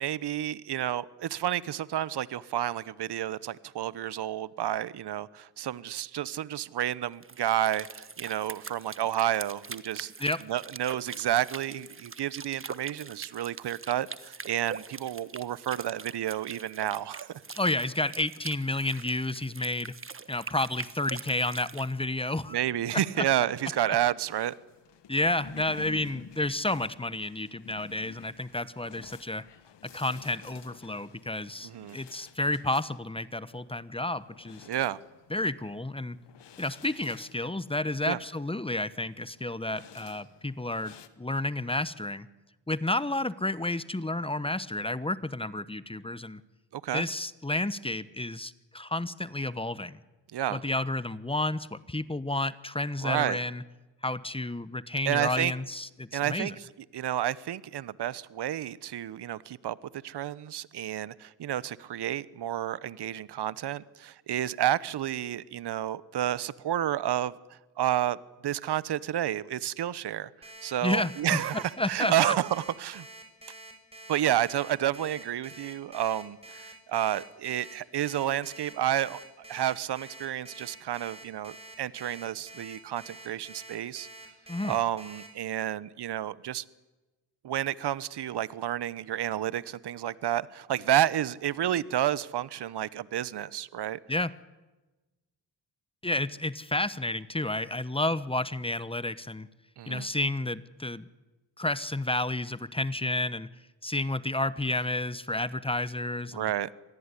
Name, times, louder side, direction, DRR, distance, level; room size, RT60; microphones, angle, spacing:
voice 1, 0.0-10.1 10.5-17.3 22.5-24.5 31.6-32.0 34.7-35.0 38.1-38.2 46.7-47.0 50.3-50.6 53.0-53.4 55.0-55.5 56.1-56.5 56.9-59.8 60.0-67.3 67.8-68.2 68.4-70.3 70.6-73.1 74.1-79.2 79.5-84.1 84.7-86.6 87.4-94.0 99.8-100.1 106.3-106.7, right 11 dB, 60° right, 20 dB, 1.1 m, -30 dB
sound 1, 7.1-21.9, right 5 dB, 30° right, 1.4 m, -43 dB
voice 2, 17.6-19.9 20.3-22.6 23.2-23.3 25.1-29.4 29.8-34.7 35.3-36.2 36.6-42.3 42.7-46.4 46.9-50.0 50.5-53.6 54.0-56.5 70.8-71.4 71.8-72.3 84.5-84.8 94.1-94.3 96.0-99.5 99.9-101.1 101.6-103.5 103.8-106.5, left 2 dB, 10° left, 17 dB, 1.1 m, -31 dB
rolling office chair sitting standing up rolling again, 24.2-41.1, left 8 dB, 65° left, 1.8 m, -52 dB
Alarm, 70.4-85.3, right 1 dB, 15° right, 6.8 m, -47 dB
25.5 x 18.0 x 9.9 m, 1.1 s
cardioid pair, 70°, 45 cm